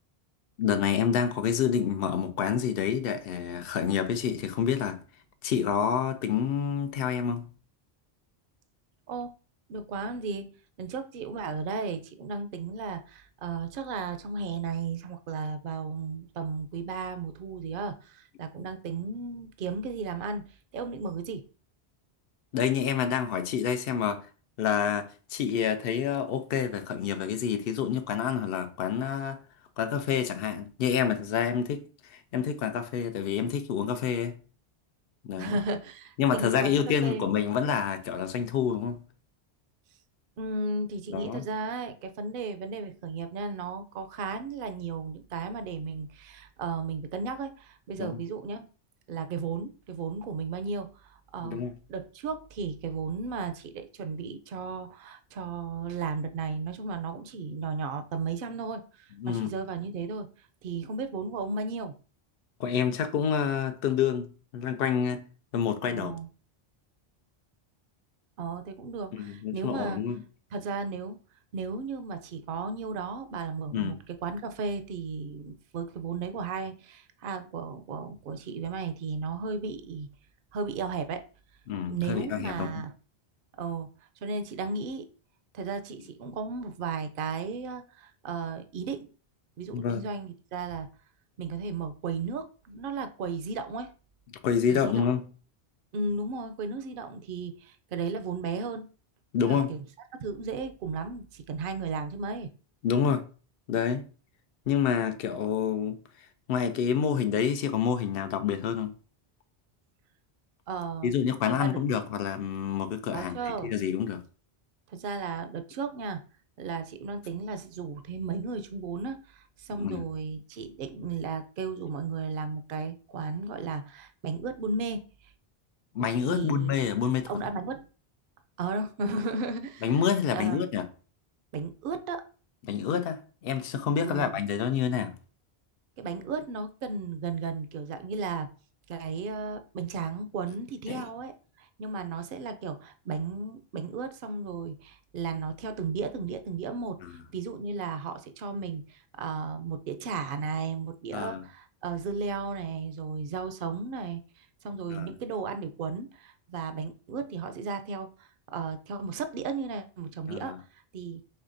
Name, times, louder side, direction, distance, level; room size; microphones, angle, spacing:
voice 1, 0.6-5.0 5.4-7.5 22.5-24.3 24.6-29.4 29.8-34.3 35.2-35.6 36.2-39.0 41.1-41.4 48.0-48.2 51.4-51.7 59.2-59.5 62.6-65.3 65.5-66.1 69.1-70.2 73.7-74.0 81.7-82.7 89.7-90.1 94.4-95.2 99.3-99.7 102.8-103.3 103.7-104.1 104.7-106.0 106.5-108.9 111.0-113.4 113.6-114.2 119.7-120.0 125.9-127.3 129.8-130.9 132.6-135.1 140.9-141.0 147.0-147.1 151.1-151.4 154.9-155.1 160.3-160.6, left 8 dB, 70° left, 0.8 m, -28 dB
voice 2, 9.7-10.5 10.8-21.5 35.4-37.3 40.4-48.7 49.1-60.3 60.6-61.9 65.9-66.3 68.4-70.0 70.5-71.2 71.5-80.1 80.5-81.2 81.9-82.9 83.6-83.9 84.2-85.1 85.5-89.1 89.6-90.9 91.4-93.9 94.7-95.0 95.9-98.9 99.4-99.8 100.2-102.5 110.7-111.1 111.5-111.8 113.1-113.7 114.9-116.2 116.6-125.0 126.3-126.8 127.3-127.8 128.6-129.9 130.3-130.6 131.5-132.2 134.1-134.4 136.0-138.5 138.9-141.3 141.6-160.5 160.9-161.2, right 4 dB, 60° right, 0.7 m, -34 dB
5.5 x 3.3 x 2.5 m
omnidirectional pair, 1.1 m